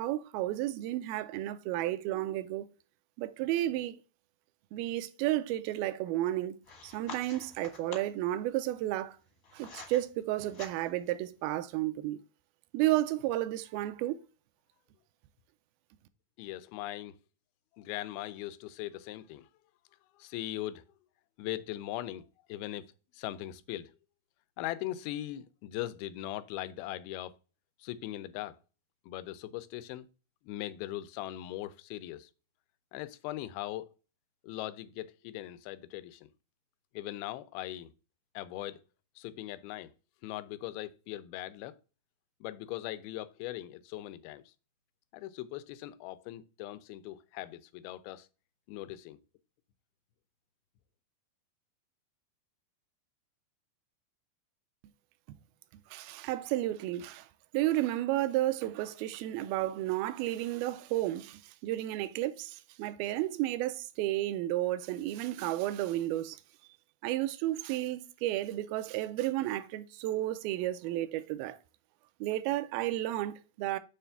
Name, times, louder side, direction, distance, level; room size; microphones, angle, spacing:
voice 1, 0.0-2.7 3.2-4.0 4.7-6.6 6.8-9.2 9.5-12.2 12.7-14.2 55.9-57.3 57.5-66.4 67.0-71.6 72.2-73.8, right 15 dB, 85° right, 2.4 m, -32 dB
sound 1, 6.6-8.2 9.0-10.0 10.4-11.1, left 6 dB, 50° left, 1.0 m, -47 dB
voice 2, 16.4-17.2 17.8-19.5 20.2-20.8 21.4-22.2 22.5-22.9 23.1-23.9 24.6-27.3 27.8-28.6 29.1-30.1 30.5-32.3 32.9-33.9 34.4-36.3 36.9-37.9 38.3-38.8 39.2-39.9 40.2-41.8 42.4-44.5 45.1-48.3 48.7-49.2, left 14 dB, 85° left, 2.4 m, -40 dB
7.0 x 3.3 x 5.6 m
omnidirectional pair, 4.3 m